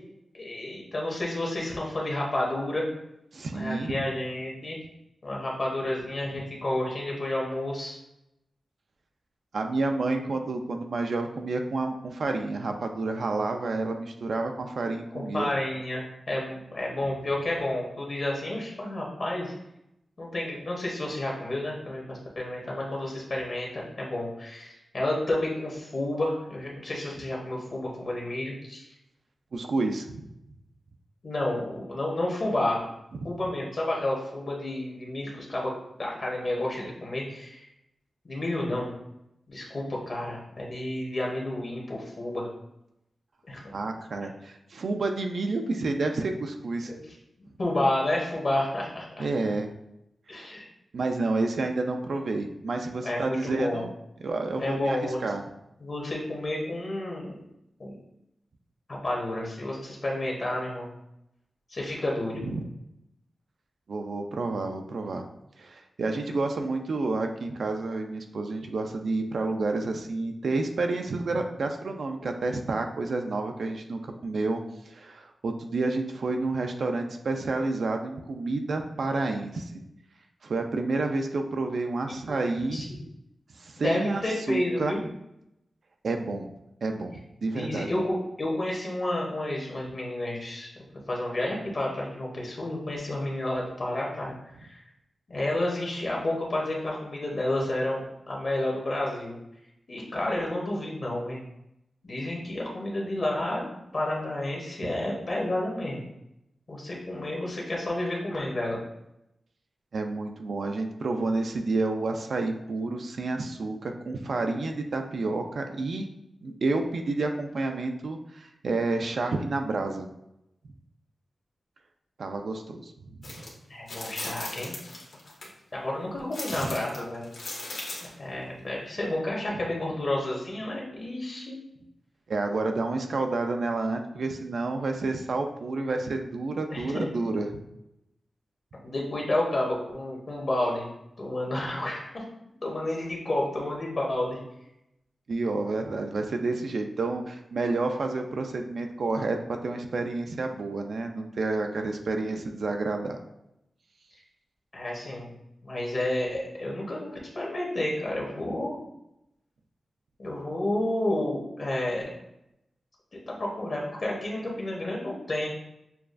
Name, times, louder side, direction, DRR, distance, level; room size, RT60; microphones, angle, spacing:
voice 1, 0.3-2.9 3.5-4.8 5.2-8.0 15.1-19.5 20.2-28.8 31.2-32.9 33.2-35.7 36.0-37.7 38.2-38.9 39.5-42.5 43.5-43.6 46.9-47.0 47.6-49.3 50.3-50.7 53.0-53.8 54.6-55.2 55.8-57.4 57.8-58.0 58.9-60.9 61.7-62.4 82.1-83.0 83.8-85.0 87.5-90.7 91.1-94.8 95.3-99.4 99.9-101.4 102.0-106.0 106.7-108.8 123.7-124.8 125.7-127.3 128.2-131.6 136.7-137.1 138.8-140.9 141.2-142.1 142.6-144.4 154.7-155.3 155.6-158.8 160.2-162.1 163.3-165.5, left 1 dB, 45° left, -2 dB, 1.0 m, -30 dB
voice 2, 3.3-4.0 9.5-15.5 29.5-30.3 33.2-33.3 43.7-46.9 49.2-49.7 50.4-50.5 50.9-53.9 54.2-55.4 62.4-62.6 63.9-65.3 65.6-79.7 80.4-82.8 83.5-84.2 84.5-85.0 86.0-86.5 86.8-87.1 87.4-87.9 104.8-104.9 109.9-116.1 116.4-120.1 122.2-123.3 126.6-126.7 132.3-137.5 145.3-153.2, right 3 dB, 65° right, 4 dB, 0.4 m, -29 dB
sound 1, 123.2-123.5 123.9-125.5 126.3-128.1, left 2 dB, 65° left, 1.2 m, -38 dB
6.8 x 2.4 x 2.5 m, 0.83 s
wide cardioid pair, 165°, 0 cm